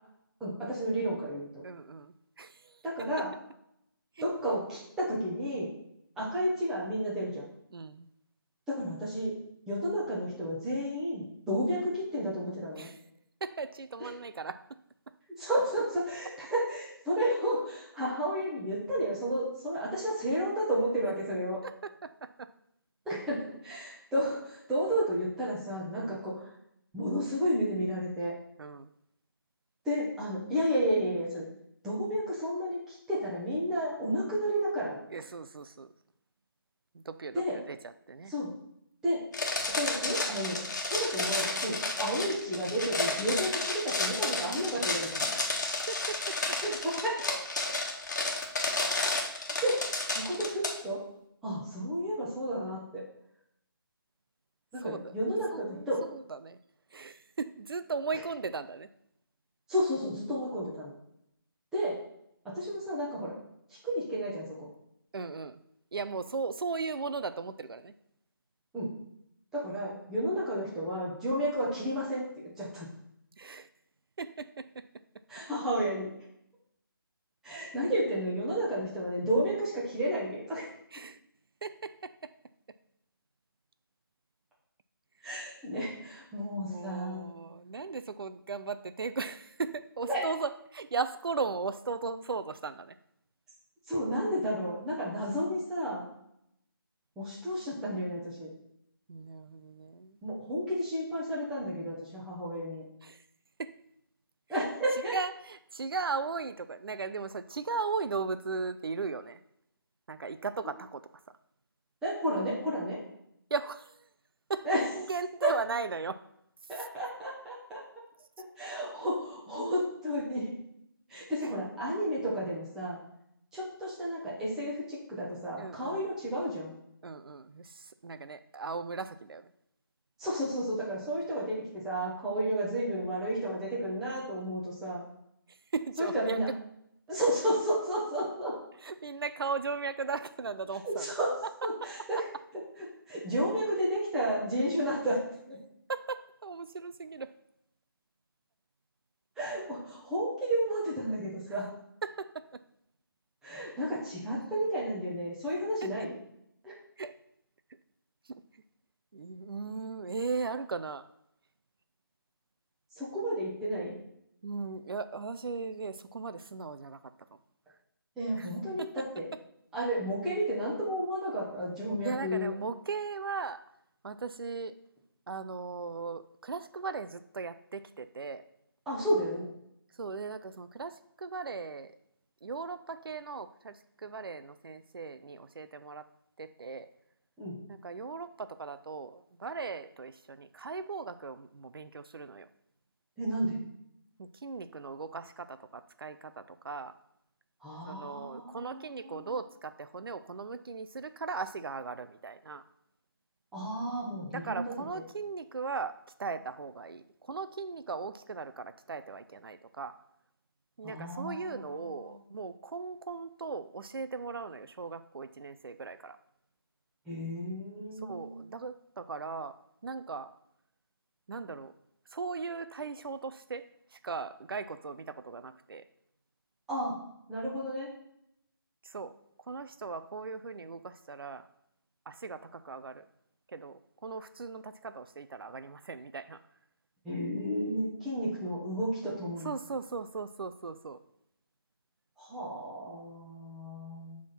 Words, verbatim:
あ、うん、私の理論から言うと。うんうん。だから、どっかを切った時に赤い血がみんな出るじゃん。うん。だから私、世の中の人は全員動脈切ってんだと思ってたの。血止まんないから。そうそうそう。それを母親に言ったのよ。その、その、私は正論だと思ってるわけ、それを。堂々と言ったらさ、なんかこう、ものすごい目で見られて。うん、で、あの、いやいやいやいやいや、それ、動脈そんなに切ってたらみんなお亡くなりだから。いや、そうそうそう。ドピョドピョ出ちゃってね。そう。で、で、ね、あの、家族も、青い血が出てるの、病気が出たって見たことあるのかと思うから。あ、そういえばそうだなって。なんか世の中の人、そうだね。ずっと思い込んでたんだね。そうそうそう、ずっと思い込んでたの。で、私もさ、なんかほら、引くに引けないじゃん、そこ。うんうん。いや、もうそう、そういうものだと思ってるからね。うん。だから、世の中の人は、静脈は切りませんって言っちゃったの。母親に。何言ってんの、世の中の人はね、動脈しか切れないね。ね、もうさ、なんでそこ頑張って抵抗押し通そう、安子論を押し通そうとしたんだね。そう、なんでだろう、なんか謎にさ押し通しちゃったんだよね、私。なるほどね。もう本気で心配されたんだけど、私は母親に血が血が青いとか、なんかでもさ、血が青い動物っているよね。なんかイカとかタコとかさ。え、ほらね、ほらね。いや、人間ではないのよ。ほ、本当に。でさ、ほら、アニメとかでもさ、ちょっとしたなんか エスエフ チックだとさ、うん、顔色違うじゃん。うんうん。なんかね、青紫だよね。そうそうそうそう、だからそういう人が出てきてさ、顔色が随分悪い人が出てくるなと思うとさ、そういう人はみんな、そうそうそうそうそう。みんな顔静脈だけなんだと思ってた。そうそう。静脈でできた人種なんだって。面白すぎる。本気で思ってたんだけどさ。なんか違ったみたいなんだよね。そういう話ない？うーん、えー、あるかな。そこまで言ってない？うん、いや、私ね、そこまで素直じゃなかったかも。えー、本当にだってあれ模型見て何とも思わなかった静脈。いや、なんかね、模型は私あのクラシックバレエずっとやってきてて。あ、そうだよね。そうで、なんかそのクラシックバレエ、ヨーロッパ系のクラシックバレエの先生に教えてもらってて、うん、なんかヨーロッパとかだとバレエと一緒に解剖学も勉強するのよ。え、なんで？筋肉の動かし方とか使い方とか、そのこの筋肉をどう使って骨をこの向きにするから足が上がるみたいな。あ、だからこの筋肉は鍛えた方がいい、この筋肉は大きくなるから鍛えてはいけないとか、なんかそういうのをもうこんこんと教えてもらうのよ、小学校いちねん生ぐらいから。へー。そうだったからなんかなんだろう、そういう対象としてしか骸骨を見たことがなくて。あ、なるほどね。そう、この人はこういうふうに動かしたら足が高く上がるけど、この普通の立ち方をしていたら上がりませんみたいな。へえ、筋肉の動きとともに。そうそうそうそうそうそうそう。は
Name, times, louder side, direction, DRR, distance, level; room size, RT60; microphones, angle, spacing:
voice 1, 0.4-1.5 2.8-3.3 4.2-5.7 6.2-7.5 8.7-9.3 9.7-12.9 14.0-14.1 15.4-21.6 23.0-26.5 26.9-28.3 29.8-31.4 31.8-35.0 37.3-37.6 38.3-38.5 39.0-39.2 39.7-40.6 40.8-45.3 46.6-47.4 49.6-51.0 51.4-53.0 54.7-56.0 58.1-58.2 59.7-60.9 61.7-62.0 62.4-63.3 63.8-64.7 68.7-68.9 69.5-72.9 75.3-76.1 77.4-80.7 85.2-87.3 90.1-90.2 93.9-96.0 97.2-98.5 100.2-102.8 104.5-105.2 112.0-113.0 114.6-114.8 115.4-115.5 116.7-117.8 118.6-120.5 121.1-123.0 123.5-126.7 130.2-135.0 136.0-136.5 137.1-138.5 140.8-141.3 141.6-142.2 143.1-145.2 145.5-145.6 149.4-151.7 153.4-156.1 156.6-156.7 163.0-164.0 168.2-169.3 169.7-172.5 178.9-179.5 187.4-187.6 193.2-193.6 197.6-199.4 203.5-205.0 210.8-212.2 217.1-218.4 226.7-227.0 227.3-227.9 237.0-239.5 242.2-244.2, equal, 5° right, -8 dB, 1.1 m, -32 dB
voice 2, 1.6-2.7 3.0-3.3 4.2-4.3 7.7-8.1 12.8-13.0 13.4-14.6 21.6-22.5 25.9-26.2 28.6-28.9 35.1-35.9 36.9-38.3 45.5-45.6 45.9-46.6 54.8-55.1 55.5-56.6 56.9-58.9 65.1-65.6 65.9-67.9 73.4-73.7 74.2-74.9 77.8-77.9 80.9-81.2 81.6-82.3 86.7-93.0 99.1-100.2 103.0-103.2 103.6-103.8 104.5-104.6 105.1-109.4 110.1-111.0 113.5-114.0 114.5-116.2 121.4-121.5 125.6-126.0 127.0-129.5 135.5-136.4 138.8-141.1 141.8-141.9 145.9-147.3 152.0-152.6 155.8-155.9 157.0-157.2 158.3-158.4 159.1-161.0 164.4-167.0 168.4-168.5 168.8-169.0 169.3-169.4 172.0-173.6 174.0-174.8 175.3-178.4 180.0-181.9 182.4-186.0 186.4-186.9 187.7-192.5 194.2-197.0 197.9-202.6 204.3-210.0 210.8-216.2 218.0-220.3 221.3-221.7 222.1-225.8 228.8-229.1 229.5-231.5 232.1-233.1 233.5-236.4 239.4-241.0, right 4 dB, 75° right, 12 dB, 0.5 m, -37 dB
sound 1, 39.3-50.7, left 2 dB, 50° left, 1.3 m, -31 dB
6.1 x 3.6 x 5.8 m, 0.75 s
figure-of-eight pair, 165°, 12 cm